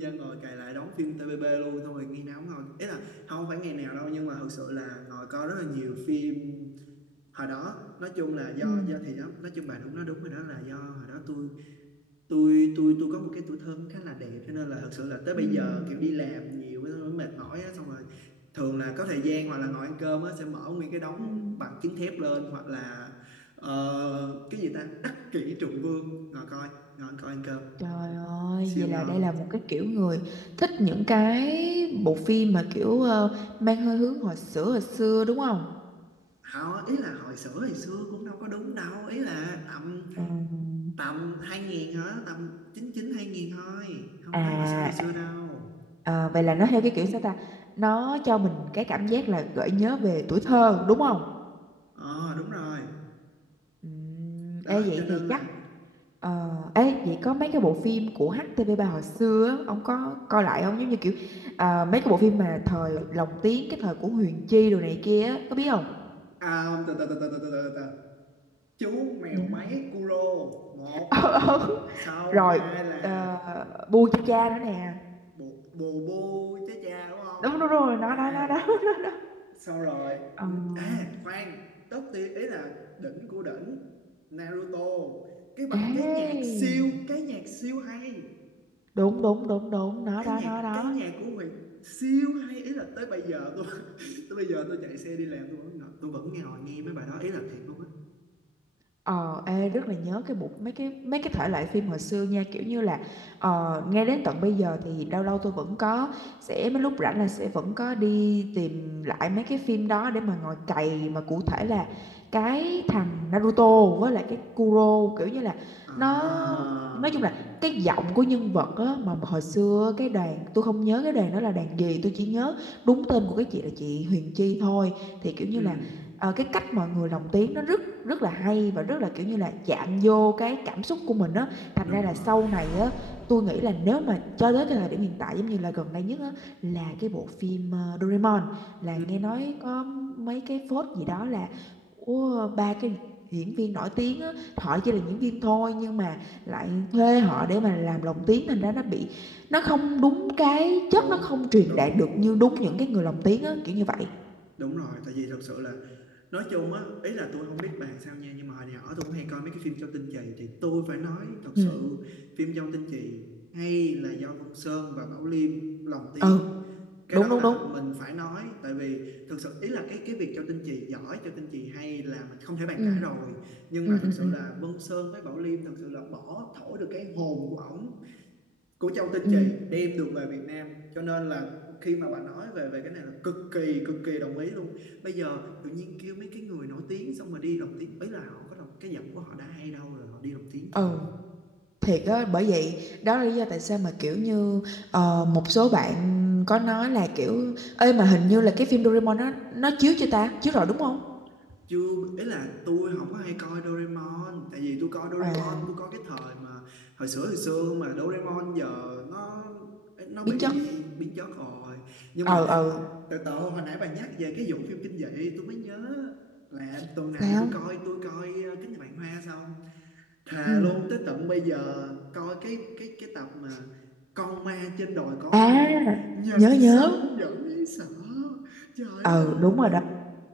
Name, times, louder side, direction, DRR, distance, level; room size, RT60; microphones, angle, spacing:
voice 1, 0.0-6.7 7.3-11.6 12.3-18.3 18.5-27.7 28.6-29.2 36.4-40.3 41.0-45.7 51.9-53.0 54.6-55.5 66.4-68.0 68.8-71.1 72.0-73.3 75.4-77.5 78.1-78.6 79.6-81.6 81.9-83.8 84.3-85.2 85.6-88.3 90.2-97.9 115.9-117.3 125.5-125.9 131.8-132.6 138.9-139.1 151.0-151.3 151.7-151.9 154.6-155.9 156.3-162.0 162.4-163.3 163.5-166.5 167.1-178.2 178.8-191.0 201.7-209.7 210.0-212.6 213.1-216.1 216.5-219.6 220.3-223.7 224.2-225.8 226.1-229.8, right 1 dB, 85° right, 4 dB, 2.8 m, -33 dB
voice 2, 8.6-9.0 15.4-15.9 21.2-21.6 27.8-35.7 40.2-40.9 44.3-44.9 46.0-51.3 53.8-55.4 56.2-65.9 69.3-69.6 71.1-72.6 73.0-75.0 77.4-79.2 80.4-81.1 85.7-86.8 89.0-90.9 99.1-116.7 116.9-125.8 126.2-127.8 128.0-141.7 142.1-143.0 143.3-154.1 161.6-161.8 166.2-166.5 167.1-167.6 172.8-173.0 173.9-174.4 179.2-179.5 190.7-191.1 191.8-201.0 205.2-205.7 210.2-210.5 212.3-212.8 216.7-216.8 217.2-217.5 220.5-220.8 225.3-226.0 226.4-227.0 229.0-229.8, right 1 dB, 15° right, 7 dB, 1.0 m, -25 dB
sound 1, 132.2-135.2, equal, 5° left, 2.1 m, -40 dB
24.0 x 19.0 x 9.5 m, 1.4 s
head